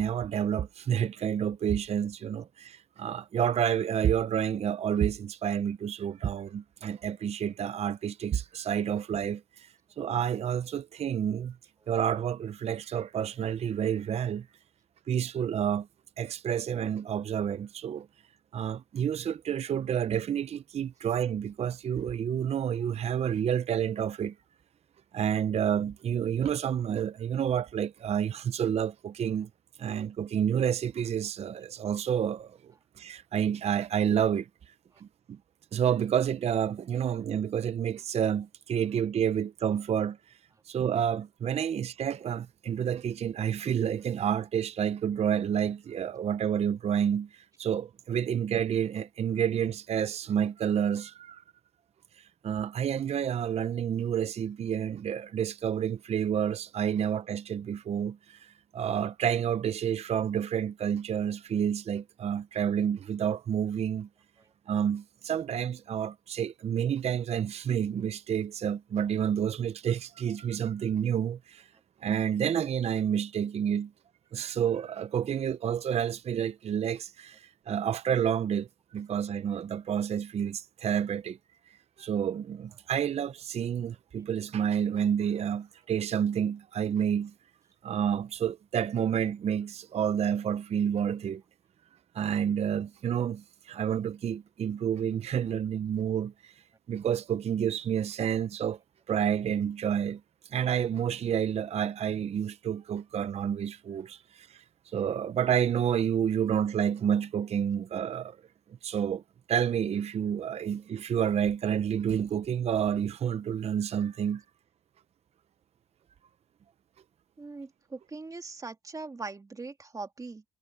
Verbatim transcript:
never developed that kind of patience, you know. Uh, your drive uh, your drawing uh, always inspire me to slow down and appreciate the artistic side of life. So I also think your artwork reflects your personality very well: peaceful, uh, expressive, and observant. So uh, you should should uh, definitely keep drawing, because you you know you have a real talent of it. And um, you you know some uh, you know what, like I also love cooking, and cooking new recipes is uh, is also I, I I love it. So because it uh, you know yeah, because it makes uh, creativity with comfort. So uh, when I step um, into the kitchen, I feel like an artist, like you draw, like uh, whatever you're drawing. So with ingredient ingredients as my colors, uh, I enjoy uh, learning new recipe and uh, discovering flavors I never tasted before. Uh, trying out dishes from different cultures feels like uh, traveling without moving. Um, sometimes, or say many times, I make mistakes, uh, but even those mistakes teach me something new, and then again I am mistaking it. So uh, cooking is also helps me like relax uh, after a long day, because I know the process feels therapeutic. So mm, I love seeing people smile when they uh, taste something I made. Uh, so that moment makes all the effort feel worth it. And uh, you know, I want to keep improving and learning more, because cooking gives me a sense of pride and joy. And I mostly I lo- I, I used to cook uh, non-veg foods. So, but I know you you don't like much cooking. Uh, so tell me if you uh, if you are like currently doing cooking, or you want to learn something. Hmm, cooking is such a vibrant hobby.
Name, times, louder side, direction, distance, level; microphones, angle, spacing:
voice 1, 0.0-11.6 11.9-14.5 15.1-15.9 16.2-18.1 18.5-24.3 25.1-29.5 29.8-32.7 33.0-34.5 35.0-35.4 35.7-40.2 40.7-51.4 52.4-64.1 64.7-71.7 72.0-73.9 74.3-81.4 82.0-87.3 87.8-91.4 92.1-96.5 96.9-98.8 99.1-100.2 100.5-104.6 104.9-108.4 108.8-109.2 109.5-114.4, right 8 dB, 40° right, 0.7 m, -29 dB
voice 2, 117.4-120.4, right 3 dB, 20° right, 2.1 m, -41 dB
cardioid pair, 110°, 17 cm